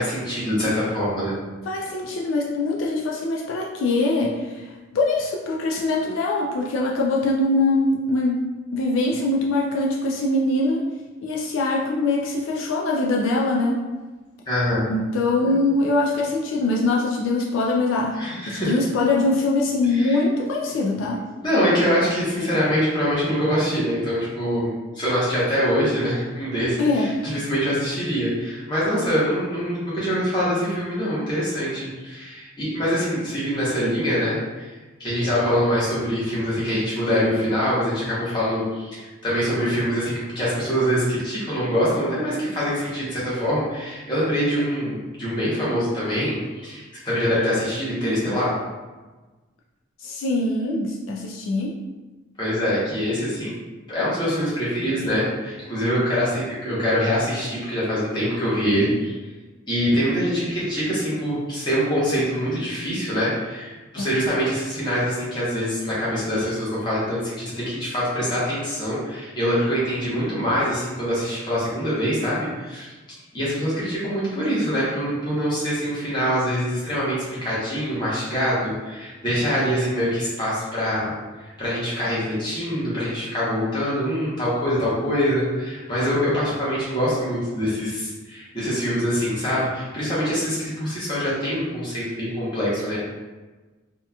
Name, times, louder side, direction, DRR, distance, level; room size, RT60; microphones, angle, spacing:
voice 1, 0.0-1.3 14.5-14.9 15.4-15.5 18.1-18.7 19.8-20.2 21.4-24.7 24.9-34.7 35.0-48.5 52.4-53.5 53.9-59.1 59.7-93.0, equal, 20° left, -9 dB, 0.9 m, -24 dB
voice 2, 1.7-8.4 8.7-10.8 11.2-13.8 14.9-18.2 18.5-21.2 26.8-27.1 44.6-44.7 50.0-51.8 64.0-64.1, left 2 dB, 75° left, -2 dB, 0.3 m, -23 dB
2.8 x 2.3 x 2.3 m, 1.2 s
head